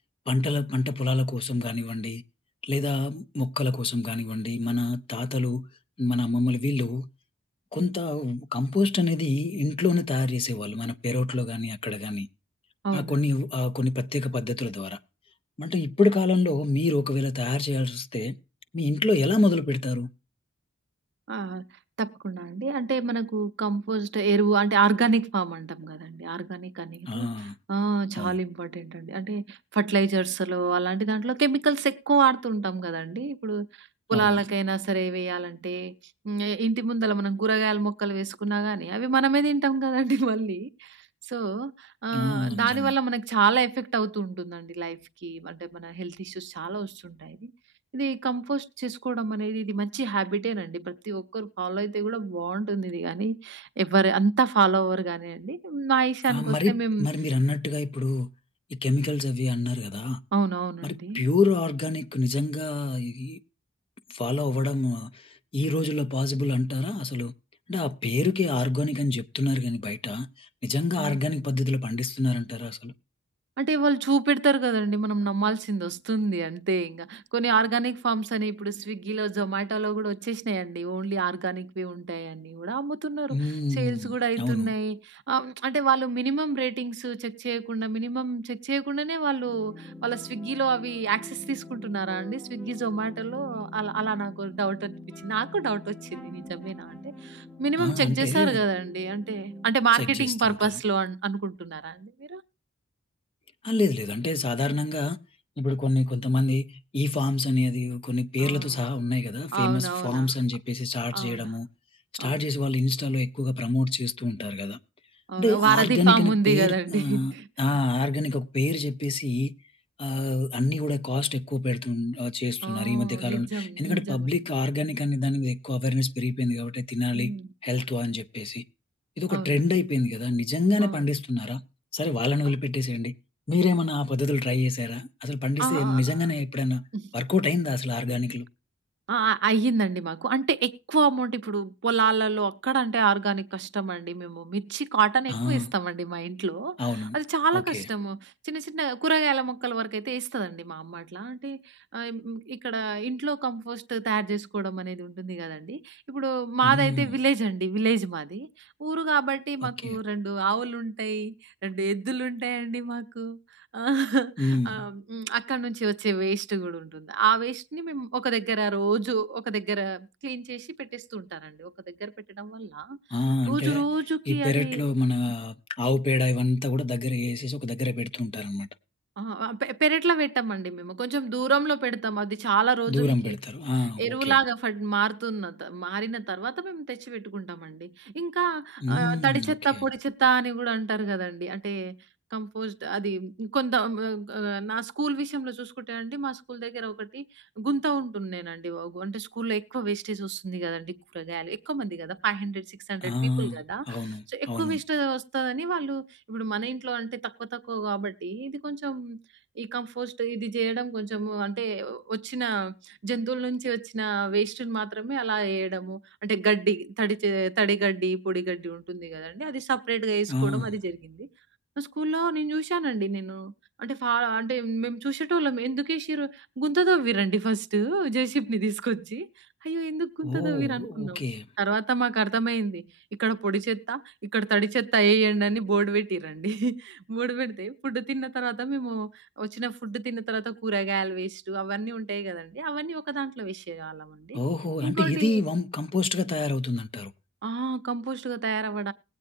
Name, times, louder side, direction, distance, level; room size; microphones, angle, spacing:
voice 1, 0.3-2.2 2.6-5.7 6.0-7.1 7.7-12.3 12.9-15.0 15.6-18.4 18.7-20.1 27.1-27.5 28.1-28.4 34.1-34.4 42.1-42.9 56.3-58.3 58.8-60.2 60.8-63.4 64.1-67.3 67.7-72.9 83.3-84.7 97.8-98.6 99.9-100.8 103.6-105.2 105.6-111.7 112.1-114.8 115.4-119.5 120.0-127.3 127.6-128.6 129.2-131.6 131.9-133.1 133.5-136.9 137.1-138.5 145.3-145.7 146.8-147.2 147.5-147.8 156.6-157.1 159.6-160.0 164.4-164.9 173.1-173.8 174.3-178.7 182.9-184.4 188.8-189.8 203.0-203.6 203.9-204.8 220.3-220.7 230.2-231.5 244.3-247.1, left 2 dB, 25° left, 0.4 m, -27 dB
voice 2, 12.8-13.2 21.3-21.6 22.0-27.3 27.7-35.9 36.2-41.0 41.3-47.5 47.9-57.1 60.3-61.2 71.0-71.2 73.6-83.4 83.8-94.9 95.2-102.4 108.4-108.8 109.5-110.3 111.1-111.5 112.2-112.5 115.3-117.4 122.6-124.3 127.1-127.5 129.3-129.7 130.8-131.0 135.6-136.0 136.9-137.0 139.1-148.2 148.4-151.6 151.9-158.5 158.8-163.4 163.7-172.1 172.4-173.0 173.5-174.8 179.2-183.3 184.0-192.0 192.3-197.2 197.6-209.2 209.6-221.3 221.8-223.5 223.8-229.3 229.6-231.2 231.6-232.8 233.2-234.0 234.3-239.1 239.4-244.4 244.8-245.4 247.4-248.9, right 5 dB, 55° right, 0.6 m, -27 dB
sound 1, 89.4-99.8, left 1 dB, 5° left, 0.9 m, -44 dB
20.0 x 8.3 x 2.5 m
head